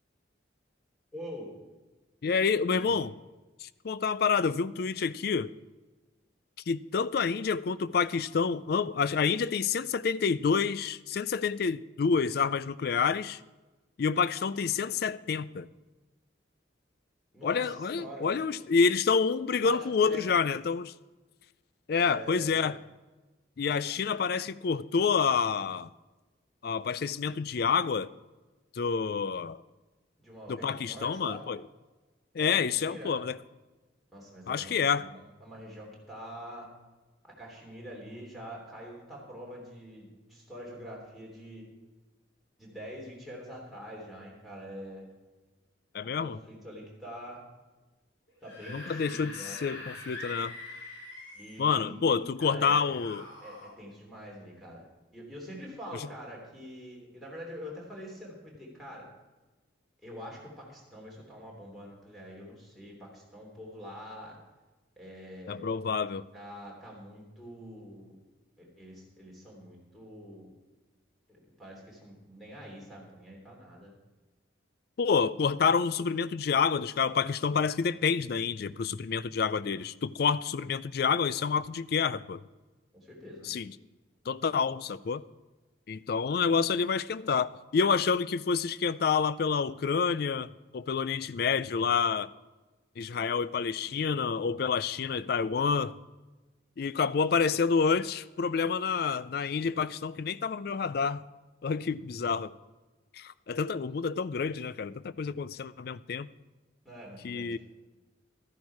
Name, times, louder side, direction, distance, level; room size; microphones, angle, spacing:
voice 1, 1.1-1.5 2.7-2.9 17.3-18.3 19.6-20.2 21.9-22.8 30.2-31.5 32.4-33.2 34.1-36.7 37.3-41.6 42.6-45.0 46.0-47.4 48.4-49.6 51.3-53.0 53.4-54.9 55.1-59.1 60.0-64.4 65.0-65.7 66.3-68.1 68.6-70.5 71.6-73.9 82.9-83.5 106.8-107.6, equal, ahead, 3.1 m, -45 dB
voice 2, 2.2-3.1 3.6-5.5 6.7-13.4 14.0-15.7 17.4-20.9 21.9-22.8 23.6-25.9 26.6-28.1 28.7-29.6 30.5-31.6 32.3-33.4 34.5-35.1 45.9-46.4 48.7-50.6 51.6-53.3 65.5-66.3 75.0-82.4 83.4-83.7 84.3-85.2 85.9-92.3 93.0-96.0 96.8-101.2 101.6-102.5 103.1-106.3 107.2-107.6, left 5 dB, 55° left, 0.4 m, -28 dB
Screaming / Screech, 48.3-51.7 52.6-53.7, left 2 dB, 70° left, 3.0 m, -44 dB
12.5 x 10.5 x 4.8 m
head